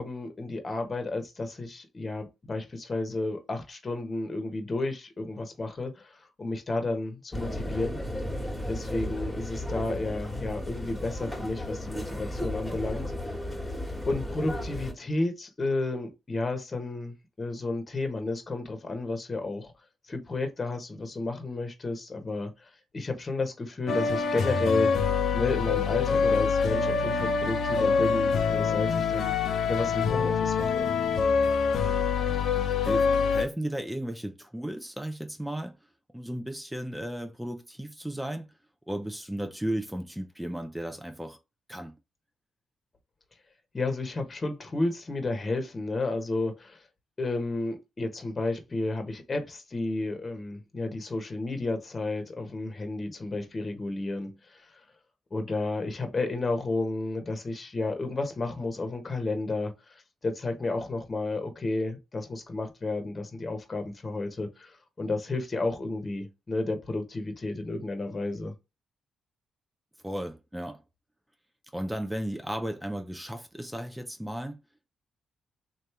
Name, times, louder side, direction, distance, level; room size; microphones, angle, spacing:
voice 1, 0.0-8.0 8.7-13.1 14.1-19.7 20.1-24.9 25.3-29.4 29.7-30.9 43.7-46.8 47.2-54.8 55.3-68.5, left 2 dB, 35° left, 1.2 m, -32 dB
sound 1, 7.3-14.9, left 1 dB, 15° left, 1.7 m, -34 dB
sound 2, 23.9-33.4, left 5 dB, 70° left, 0.7 m, -25 dB
voice 2, 32.8-35.8 36.1-38.5 38.9-41.4 41.7-42.0 70.0-70.8 71.7-74.6, right 1 dB, 5° right, 0.7 m, -35 dB
3.3 x 2.7 x 4.4 m
supercardioid pair, 60°, 0 cm